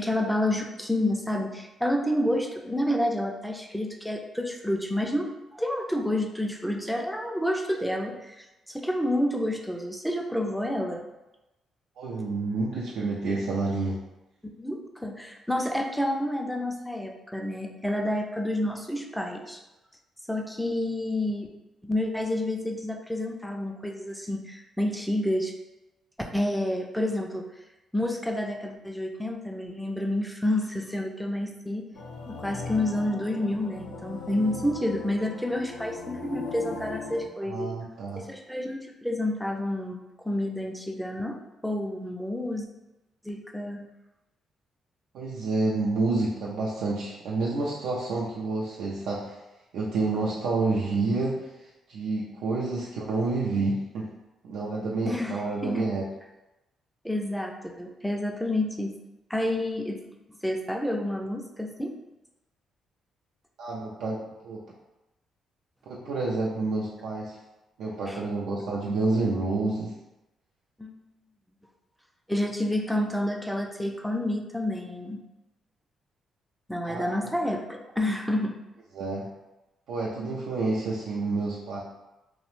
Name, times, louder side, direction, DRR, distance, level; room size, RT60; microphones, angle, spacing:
voice 1, 0.0-11.0 14.6-19.6 20.3-21.5 21.8-25.5 26.3-27.4 27.9-31.9 32.3-37.7 38.2-40.0 40.2-42.6 43.2-43.9 55.1-55.9 57.0-59.0 59.3-60.0 60.4-61.9 63.9-64.0 68.1-68.2 70.8-70.9 72.3-75.2 76.7-78.6, left 1 dB, ahead, 2 dB, 0.3 m, -29 dB
voice 2, 12.0-14.0 37.4-38.3 45.1-49.4 49.7-54.1 54.4-56.1 63.6-64.6 65.9-67.4 67.8-69.9 76.8-77.2 78.9-79.3 79.9-81.8, right 3 dB, 80° right, -4 dB, 0.3 m, -29 dB
sound 1, 31.9-37.3, left 3 dB, 90° left, 0.4 m, -38 dB
2.7 x 2.0 x 3.0 m, 0.99 s
cardioid pair, 90°, 0 cm